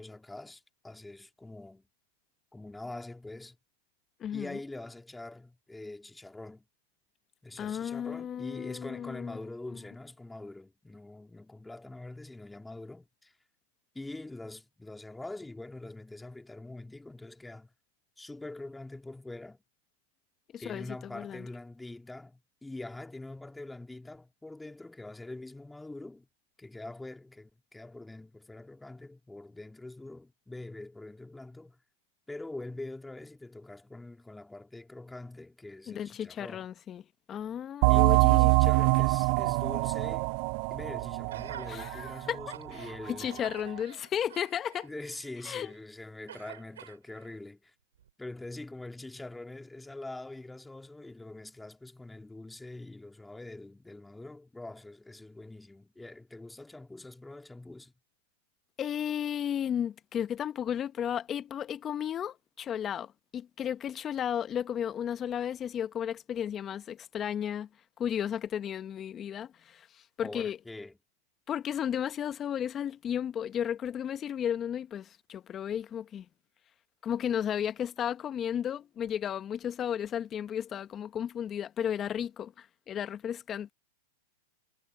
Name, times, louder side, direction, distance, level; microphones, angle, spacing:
voice 1, 0.0-1.8 2.5-3.6 4.3-6.6 7.4-13.4 13.9-17.7 18.2-19.6 20.6-26.3 26.6-31.8 32.3-36.7 37.9-40.4 40.7-43.4 44.8-47.7 48.2-57.9 70.2-71.0, left 2 dB, 5° left, 2.5 m, -44 dB
voice 2, 4.2-4.6 7.6-9.4 20.5-21.4 35.9-37.0 37.3-39.0 41.7-42.4 42.7-44.9 45.4-45.7 58.8-67.7 68.0-70.6 71.5-76.3 77.0-83.7, left 9 dB, 30° left, 1.0 m, -34 dB
sound 1, 37.8-43.1, right 27 dB, 55° right, 0.5 m, -25 dB
Gasp, 41.3-41.7 42.2-42.9 43.3-45.8 46.3-47.4 48.0-48.1, right 10 dB, 85° right, 7.3 m, -49 dB
hypercardioid pair, 115°, 0 cm